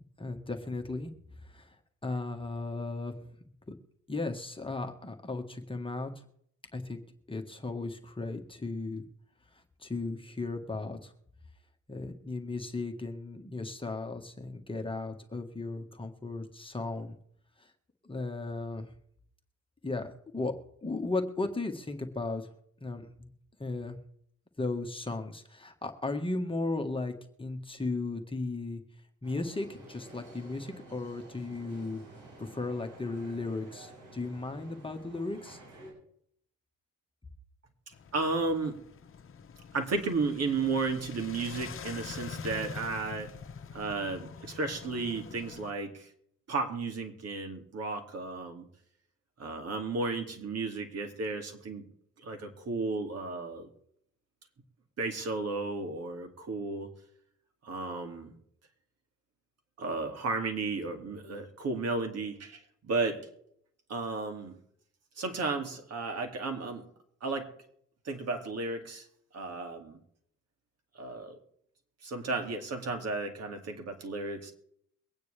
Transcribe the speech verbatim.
uh, definitely. Uh, yes, uh, I- I'll check them out. I think it's always great to to hear about uh, new music and new styles and get out of your comfort zone. Uh, yeah, what what what do you think about um, uh, those songs? Are are you more like into the music, just like the music, or do you prefer like the lyrics? Do you mind about the lyrics? Um, I'm thinking in more into the music in the sense that I, uh, especially things like pop music and rock. Um, uh, I'm more into the music. If there's something like a cool uh, bass solo or a cool um, uh, harmony or a cool melody, but um, sometimes uh, I, I'm, I'm I like think about the lyrics. Um, uh, sometimes, yeah, sometimes I kind of think about the lyrics.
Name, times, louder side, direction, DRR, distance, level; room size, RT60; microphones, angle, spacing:
voice 1, 0.2-1.8 2.0-3.3 3.7-3.8 4.1-6.1 6.7-7.0 7.3-9.0 9.5-11.1 11.9-17.1 17.6-17.7 18.0-18.9 19.8-20.5 20.8-22.5 22.8-23.3 23.6-24.0 24.6-27.1 27.4-28.8 29.2-32.0 32.4-35.6, left 3 dB, 15° left, 5 dB, 1.5 m, -36 dB
sound 1, 29.2-35.9, right 2 dB, 80° right, 6.4 m, -51 dB
sound 2, 37.9-45.7, left 6 dB, 45° left, 1.1 m, -45 dB
voice 2, 38.1-38.8 39.7-43.3 43.7-46.1 46.5-48.7 49.4-51.8 52.2-53.7 55.0-56.9 57.6-58.3 59.8-63.3 63.9-64.6 65.2-66.8 67.2-67.5 68.0-69.1 69.3-70.0 70.9-71.3 72.0-74.5, right 3 dB, 55° right, 5 dB, 2.5 m, -33 dB
23.5 x 9.2 x 3.4 m, 0.70 s
cardioid pair, 90°, 30 cm